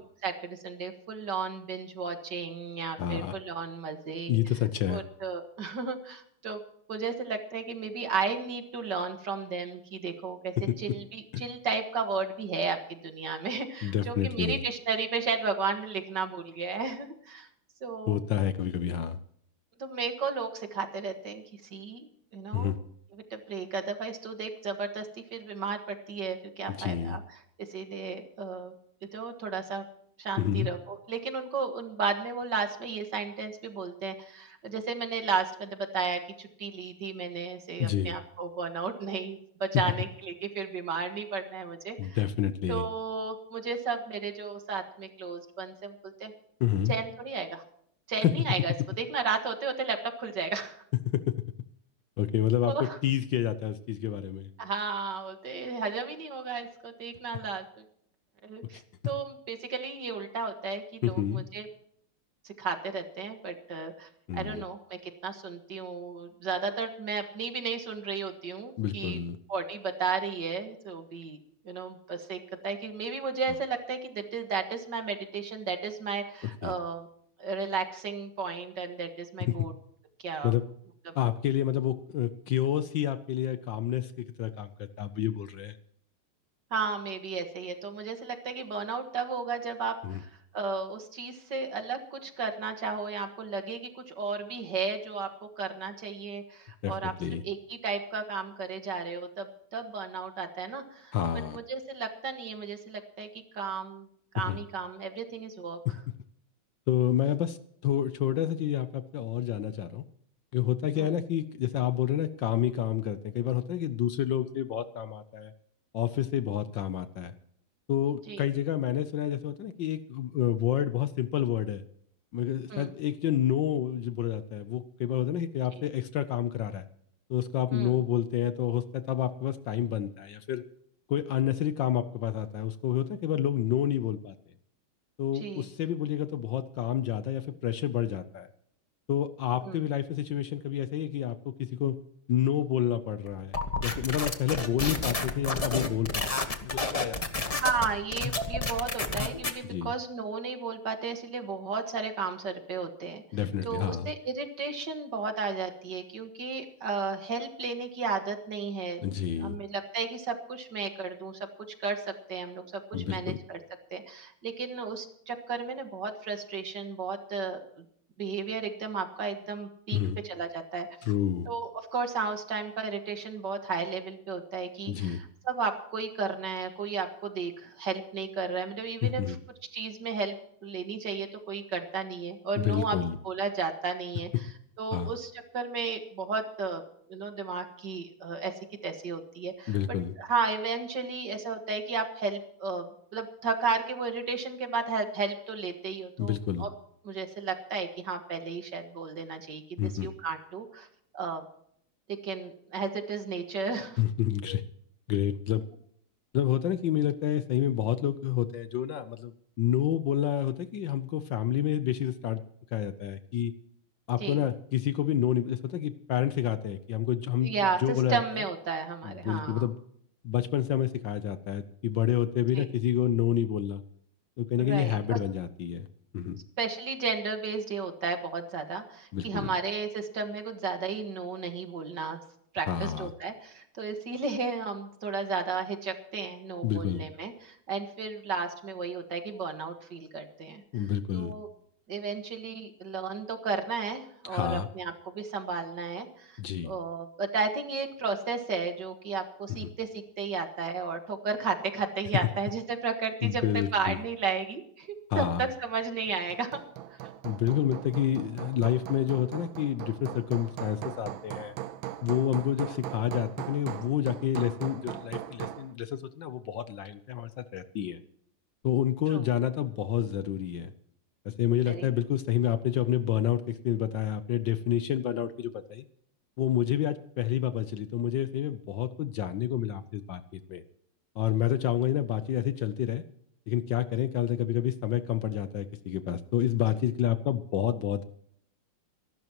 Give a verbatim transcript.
Saturday Sunday full on binge watching या फिर हाँ, फुल ऑन मजे। ये तो सच है। बट तो मुझे ऐसा लगता है कि may B I need to learn from them कि देखो कैसे चिल भी, चिल टाइप का वर्ड भी है आपकी दुनिया में जो कि डेफ़िनिटली मेरी डिक्शनरी पे शायद भगवान ने लिखना भूल गया है। सो होता है कभी-कभी हाँ। तो मेरे को लोग सिखाते रहते हैं कि सी you know hmm, hmm. Give it a break, otherwise तो देख जबरदस्ती फिर बीमार पड़ती है, फिर क्या जी। फायदा। इसीलिए अ, जो थोड़ा सा हुँ, शांति हुँ। रखो, लेकिन उनको उन बाद में वो लास्ट में ये सेंटेंस भी बोलते हैं, जैसे मैंने लास्ट में तो बताया कि छुट्टी ली थी मैंने ऐसे अपने जी। आप को बर्नआउट नहीं बचाने के लिए कि फिर बीमार नहीं पड़ना है मुझे। डेफ़िनिटली। तो मुझे सब मेरे जो साथ में क्लोज्ड वंस है वो बोलते हैं हुँ, हुँ। चैन थोड़ी आएगा, चैन नहीं आएगा इसको, देखना रात होते होते लैपटॉप खुल जाएगा। ओके मतलब तो आपको टीज़ किया जाता है उस चीज़ के बारे में। हाँ, बोलते हैं हजम ही नहीं होगा इसको, देखना लास्ट में। अ, ओके। तो बेसिकली ये उल्टा होता है कि हुँ, लोग हुँ। मुझे सिखाते रहते हैं, but I don't hmm, no मैं कितना सुनती हूँ। ज्यादातर मैं अपनी भी नहीं सुन रही होती हूँ कि बिल्कुल। बॉडी बता रही है तो भी यू नो बस एक होता है कि मे बी मुझे हाँ, ऐसा लगता है कि that is that is my meditation, that is my okay. Relaxing point and that is my go. क्या मतलब मतलब आपके लिए मतलब वो अ, कियोस ही आपके लिए कामनेस की तरह काम करता है, आप ये बोल रहे हैं? हाँ, मे बी ऐसे ही है। तो मुझे ऐसा लगता है कि बर्नआउट तब होगा जब आप हुँ, अ, उस चीज से अलग कुछ करना चाहो या आपको लगे कि कुछ और भी है जो आपको करना चाहिए और आप डेफ़िनिटली। सिर्फ एक ही टाइप का काम करे जा रहे हो, तब तब बर्नआउट आता है ना। बट हाँ। मुझे ऐसे लगता नहीं है, मुझे ऐसे लगता है कि काम हुँ, काम हुँ। ही काम, एवरीथिंग इज वर्क। तो मैं बस थो छोटा-सा चीज़ यहाँ पे आपसे और जानना चाह रहा हूँ, कि होता क्या है ना कि जैसे आप बोल रहे हैं ना काम ही काम करते हैं, कई बार होता है कि दूसरे लोग से भी बहुत काम आता है, ऑफ़िस से बहुत काम आता है। तो जी। कई जगह मैंने सुना है जैसे होता है ना कि एक अ, वर्ड बहुत सिंपल वर्ड है, मगर शायद हम्म। एक जो नो जो बोला जाता है वो कई बार होता है ना कि कोई जी। आपसे एक्स्ट्रा काम करा रहा है, तो उसको आप नो हम्म। बोलते हैं तो हो सकता है तब आपके पास टाइम बनता है या फिर कोई अननेसेसरी काम आपके पास आता है, उसको भी होता है कई बार लोग नो नहीं बोल पाते। तो जी। उससे भी बोलिएगा तो बहुत काम ज़्यादा या फिर प्रेशर बढ़ जाता है। तो आपके भी लाइफ में सिचुएशन कभी ऐसा ही है कि आपको किसी को नो बोलना पड़ रहा है? या फिर मतलब आप पहले बोल नहीं पाते थे या अब वो बोल पाते हैं? होता है आपके साथ? हाँ, ये ये बहुत होता है क्योंकि जी, बिकॉज़ नो नहीं बोल पाते इसीलिए बहुत सारे काम सर पे होते हैं। तो डेफ़िनिटली हाँ। उससे इरिटेशन बहुत आ जाती है क्योंकि अ, हेल्प लेने की आदत नहीं है। जी, हमें लगता है कि सब कुछ मैं कर दूँ, सब कुछ कर सकते हैं हम लोग, सब कुछ बिल्कुल। मैनेज कर सकते हैं। लेकिन उस चक्कर में ना बहुत फ्रस्ट्रेशन, बहुत बिहेवियर एकदम आपका एकदम पीक हुँ, पे चला जाता है। ट्रू। तो ऑफ कोर्स हाँ, उस टाइम पर इरिटेशन बहुत हाई लेवल पे होता है कि जी। सब आपको ही करना है, कोई आपको देख हेल्प नहीं कर रहा है। मतलब हुँ, इवन इफ हुँ, कुछ चीज में हेल्प लेनी चाहिए तो कोई करता नहीं है और नो बिल्कुल। आपसे बोला जाता नहीं है। तो हाँ, उस चक्कर में बहुत यू नो दिमाग की अ, ऐसी की तैसी होती है। बट बिल्कुल। हाँ, इवेंचुअली ऐसा होता है कि आप हेल्प मतलब थक हार के वो इरिटेशन के बाद हेल्प हेल्प तो लेते ही हो। तो बिल्कुल। अब मुझे ऐसे लगता है कि हाँ, पहले ही शायद बोल देना चाहिए कि हुँ, this hmm. You can't do. लेकिन as it is nature. Grey great मतलब मतलब होता है ना कि मुझे लगता है सही में बहुत लोग होते हैं जो ना मतलब नो बोलना होता है कि हमको फैमिली में बेसिक से स्टार्ट सिखाया जाता है कि आपको जी। ना किसी को भी नो नहीं ऐसा होता है कि पेरेंट्स सिखाते हैं कि हमको जो हम या जो बोला सिस्टम जाता में है होता है हमारे। बिल्कुल हाँ। मतलब बचपन से हमें सिखाया जाता है कि बड़े होते भी ना जी। किसी को नो नहीं बोलना तो कहीं ना कहीं ये हैबिट राइट। बन जाती है। हम्म, स्पेशली जेंडर बेस्ड ये होता है बहुत ज्यादा कि बिल्कुल। हमारे सिस्टम में कुछ ज्यादा ही नो नहीं बोलना प्रैक्टिस्ड हाँ होता है। तो इसीलिए हम थोड़ा ज्यादा हिचकते हैं नो बिल्कुल बोलने में एंड फिर लास्ट में वही होता है कि बर्नआउट फील करते हैं। बिल्कुल। तो इवेंचुअली लर्न तो करना है और हाँ अपने आप को भी संभालना है। जी। बट आई थिंक ये एक प्रोसेस है जो कि आपको हम्म, सीखते सीखते ही आता है और ठोकर खाते खाते ही आता है। जैसे प्रकृति जब तक बाहर बिल्कुल। नहीं लाएगी तब तक हाँ समझ नहीं आएगा। बिल्कुल, मिलता है कि लाइफ में जो होता है ना कि डिफरेंट सर्कमस्टेंसेस आते हैं, वो हमको जब सिखाया जाता है कि नहीं वो जाके लेसन जो लाइफ की लेसन लेसन्स होती है ना वो बहुत लाइन पे हमारे साथ रहती हैं। तो उनको ट्रू। जानना तो बहुत ज़रूरी है। वैसे मुझे लगता वेरी। है बिल्कुल सही में आपने जो अपने बर्नआउट का एक्सपीरियंस बताया, आपने डेफ़िनेशन बर्नआउट की जो बताई, वो मुझे भी आज पहली बार पता चली। तो मुझे सही में बहुत कुछ जानने को मिला आपसे इस बातचीत में। और मैं तो चाहूँगा ये ना बातचीत ऐसे ही चलती रहे। लेकिन क्या करें, क्या बोलते हैं कभी-कभी समय कम पड़ जाता है किसी के पास। तो इस बातचीत के लिए आपका बहुत-बहुत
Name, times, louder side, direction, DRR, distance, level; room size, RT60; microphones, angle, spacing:
voice 1, 0.0-4.4 4.9-6.6 6.9-17.5 17.8-18.2 19.8-21.4 21.7-22.7 23.3-27.2 27.6-28.7 29.1-29.8 30.2-42.2 42.7-46.3 46.9-47.6 48.1-50.8 52.7-53.0 54.6-57.8 58.4-61.7 62.4-69.2 69.5-71.4 71.7-77.1 77.4-79.7 80.2-80.5 81.1-81.2 86.7-90.3 90.5-97.1 97.4-101.1 101.5-103.3 103.5-104.1 104.3-105.8 111.0-111.1 118.3-118.4 122.7-122.9 125.7-125.8 127.7-128.0 135.3-135.7 139.6-139.8 147.6-153.2 153.6-159.0 159.4-161.4 161.8-163.6 163.9-167.8 168.2-170.9 171.5-179.4 179.7-180.4 180.6-183.0 183.2-184.3 184.8-186.8 187.1-188.5 188.8-189.8 190.2-196.7 197.0-200.9 201.1-201.4 202.1-204.0 214.2-214.5 217.4-219.7 222.6-222.7 224.6-225.2 226.6-232.2 232.5-240.6 241.1-241.5 241.9-249.9 250.2-253.4 253.7-254.9 255.2-256.6 269.1-269.2 271.7-271.9, right 5 dB, 55° right, 7 dB, 2.1 m, -33 dB
voice 2, 3.0-3.4 4.3-5.0 11.3-11.4 13.8-14.6 18.1-19.2 22.5-22.8 26.7-27.2 30.4-30.7 37.8-38.1 42.0-42.9 46.6-46.9 48.2-48.3 51.1-51.4 52.2-52.7 53.0-54.5 58.7-58.8 61.0-61.4 64.3-64.6 68.8-69.4 76.6-76.7 79.4-79.7 80.4-80.6 81.1-84.1 84.4-85.8 90.0-90.2 96.8-97.4 101.1-101.6 104.4-104.6 105.8-105.9 106.9-107.6 107.8-110.0 110.5-115.5 115.9-117.3 117.9-121.8 122.3-126.8 127.3-130.6 131.1-134.3 135.2-138.5 139.1-142.0 142.3-143.6 143.8-147.2 147.4-147.5 149.6-149.9 153.3-154.1 159.0-159.6 162.9-163.4 169.9-170.2 171.0-171.5 174.9-175.2 179.0-179.4 182.6-183.2 184.9-185.1 189.7-190.1 196.2-196.7 199.8-200.1 204.0-204.6 205.1-205.6 206.3-209.3 209.6-212.4 212.7-213.5 214.1-217.5 217.8-218.4 219.0-219.8 220.2-223.8 224.4-225.9 226.1-226.4 229.1-229.5 232.7-233.1 236.6-237.0 240.7-241.3 244.3-244.7 246.4-246.7 249.6-249.7 253.2-254.0 255.1-255.5 257.2-261.5 262.0-268.0 268.6-270.7 271.2-275.9 276.4-280.2 280.5-280.6 281.2-283.0 283.5-288.0, left 11 dB, 65° left, 12 dB, 1.3 m, -29 dB
sound 1, 143.5-149.5, left 3 dB, 25° left, 0.9 m, -30 dB
Hammer, 256.1-265.7, right 13 dB, 70° right, 1.4 m, -39 dB
25.0 x 12.0 x 3.0 m, 0.66 s
omnidirectional pair, 2.4 m